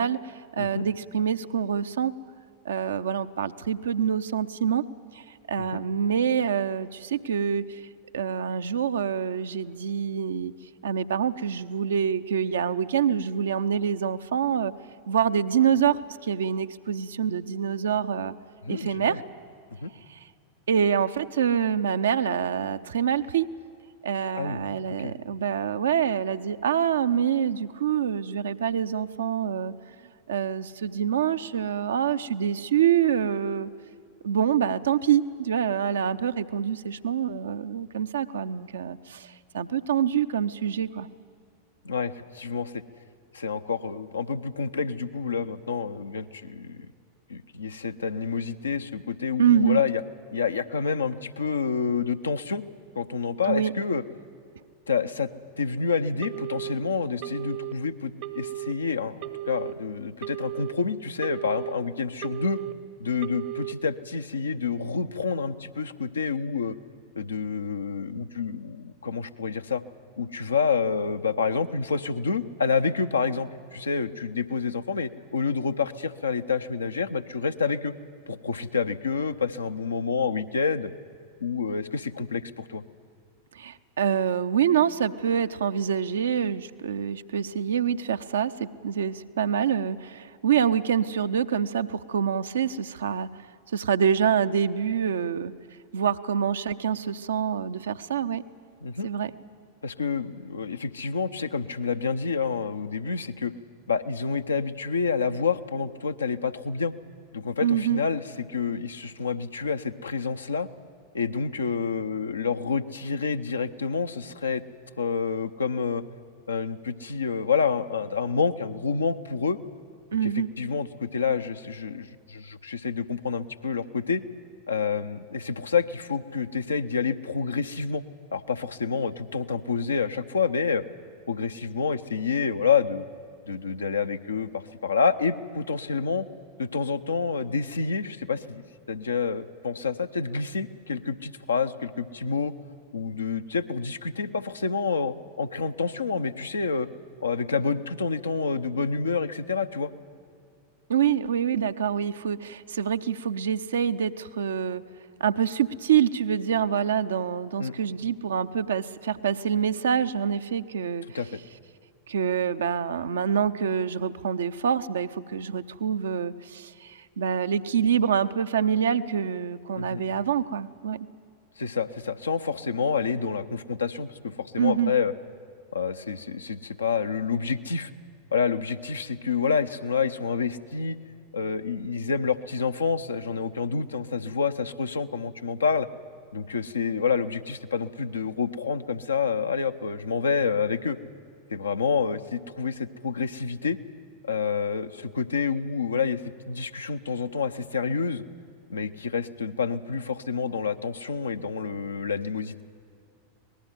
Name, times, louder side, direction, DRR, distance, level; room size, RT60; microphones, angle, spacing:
voice 1, 0.0-2.1 2.6-4.8 5.1-7.8 8.1-10.5 10.8-14.7 15.1-18.3 18.7-19.2 20.1-20.2 20.7-23.5 24.0-29.7 30.3-33.7 34.2-41.1 49.4-49.8 53.5-53.7 83.5-93.3 93.7-95.5 95.9-98.4 99.0-99.3 107.6-108.0 120.1-120.5 150.9-154.8 155.2-161.0 162.1-171.0 174.6-174.9, right 8 dB, 65° right, 11 dB, 0.7 m, -26 dB
voice 2, 18.6-19.2 19.8-19.9 24.3-24.6 25.0-25.1 41.8-42.8 43.3-46.9 47.3-50.0 50.3-52.6 53.0-54.0 54.9-55.3 55.6-59.2 59.5-62.6 63.0-66.8 67.2-69.8 70.2-77.9 78.3-80.9 81.4-82.8 98.8-99.1 99.8-103.5 103.9-106.9 107.3-110.7 111.1-114.6 115.0-116.0 116.5-119.6 120.2-124.2 124.7-128.0 128.3-130.8 131.3-133.1 133.5-136.3 136.6-142.5 142.9-146.9 147.2-149.9 157.6-157.7 161.1-161.4 169.8-170.0 171.6-175.1 175.7-177.9 178.3-181.0 181.3-185.9 186.3-191.0 191.5-193.8 194.2-198.2 198.7-202.6, left 5 dB, 75° left, 9 dB, 0.8 m, -28 dB
Telephone, 56.2-56.7 57.2-57.7 58.2-58.7 59.2-59.7 60.2-60.7 61.2-61.7 62.2-62.7 63.2-63.7, right 15 dB, 45° right, 0.9 m, -34 dB
25.0 x 19.0 x 8.0 m, 2.3 s
figure-of-eight pair, 90°, 0 cm